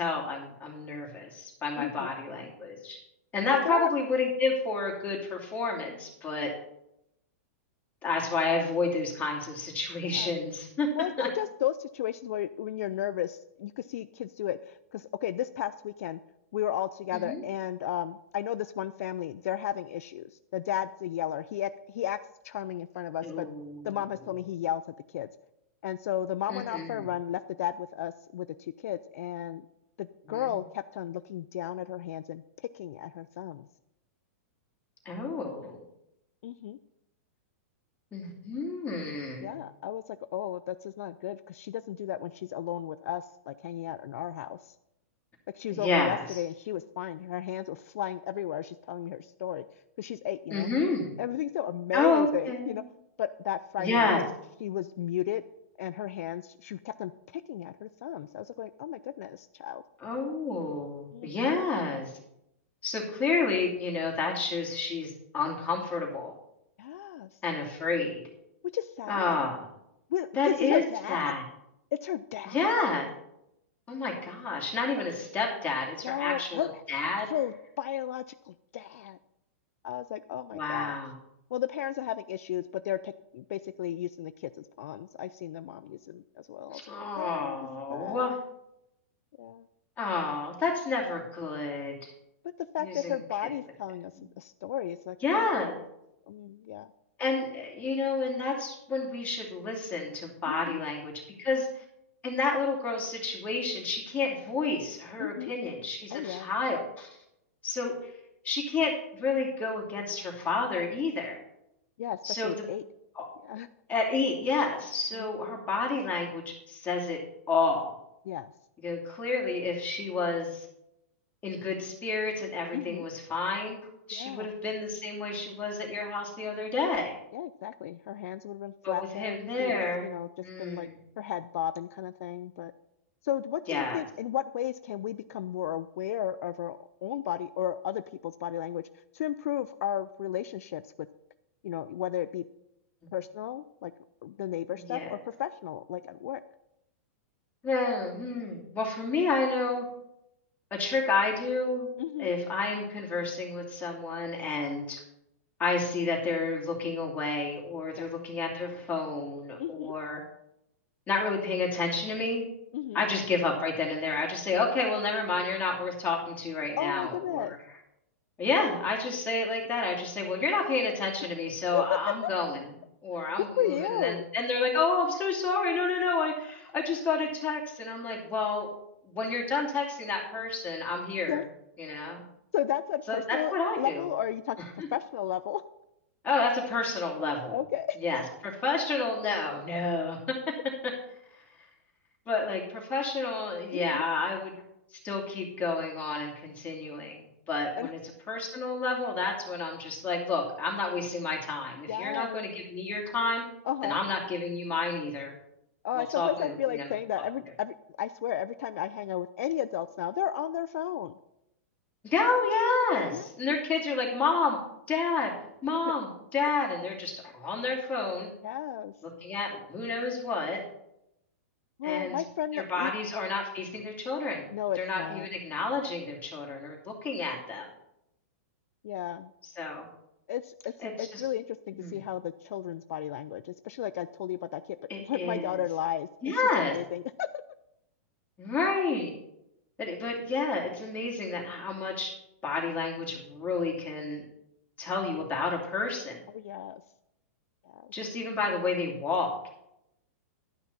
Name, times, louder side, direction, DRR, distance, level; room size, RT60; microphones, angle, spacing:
voice 1, 0.0-3.0 3.3-6.5 8.0-10.9 11.2-11.3 17.1-17.4 23.2-23.8 26.5-27.1 30.2-30.5 35.0-35.8 38.1-39.6 45.7-46.4 50.5-51.1 51.9-52.7 53.8-54.2 60.0-62.1 62.8-66.3 67.4-68.2 69.1-69.7 70.3-70.8 71.1-71.4 72.5-73.1 73.9-77.3 80.5-81.2 86.7-88.4 90.0-92.1 92.8-93.2 95.2-95.8 97.2-101.1 101.4-101.8 102.2-107.1 107.6-107.9 108.4-111.4 112.2-112.5 113.2-113.3 113.9-117.2 117.5-117.9 118.8-120.6 121.4-123.8 124.1-127.1 128.8-130.1 130.4-131.0 133.7-134.0 143.0-143.1 144.9-145.1 147.6-149.9 150.7-151.9 152.2-155.0 155.6-160.2 161.1-162.5 162.9-167.6 168.4-172.7 173.0-178.7 179.1-181.4 181.8-182.2 183.1-184.1 184.8-184.9 186.2-187.6 188.0-190.2 190.8-190.9 192.3-194.5 194.9-198.0 198.3-203.4 203.8-205.3 206.0-206.9 212.0-214.6 214.9-215.3 215.6-218.3 219.2-220.6 221.8-222.1 222.5-224.5 224.8-227.7 229.6-229.9 230.8-231.2 231.7-232.0 234.9-235.6 236.2-236.7 238.4-239.1 239.8-242.1 242.4-244.2 244.8-246.3 247.9-249.5, left 4 dB, 20° left, -1 dB, 2.7 m, -30 dB
voice 2, 1.8-2.1 3.5-3.9 10.1-10.3 10.9-16.2 16.5-22.2 22.4-23.5 23.8-24.8 25.1-25.3 25.8-29.7 30.0-32.4 32.7-33.7 36.4-36.8 39.4-44.7 45.5-49.6 50.0-50.7 51.2-52.8 53.2-54.3 54.6-55.4 55.8-59.8 61.1-61.5 66.8-67.3 68.7-69.4 70.1-71.4 72.0-72.7 76.0-79.2 79.8-81.0 81.5-86.8 87.2-88.3 89.4-89.6 92.7-95.5 96.3-96.9 100.5-100.8 105.2-105.5 106.1-106.5 112.0-112.8 113.4-113.7 118.3-118.5 122.7-123.0 124.1-124.5 127.3-130.3 130.6-130.9 131.2-132.7 133.2-138.8 139.1-141.1 141.6-142.4 143.1-143.9 144.2-146.4 152.0-152.3 158.0-158.1 159.6-159.9 162.7-163.0 166.8-167.5 171.7-172.3 173.6-174.2 181.3-181.4 182.5-184.6 184.9-185.6 187.5-188.0 193.7-194.0 197.8-197.9 201.9-202.4 203.7-204.0 205.8-211.1 213.1-213.6 215.9-216.0 218.4-218.9 221.8-222.9 224.5-225.3 228.8-229.3 230.3-234.6 235.0-237.3 246.3-246.8 247.7-247.8, left 12 dB, 70° left, 13 dB, 0.4 m, -33 dB
11.5 x 5.9 x 5.4 m, 0.82 s
hypercardioid pair, 130°, 8 cm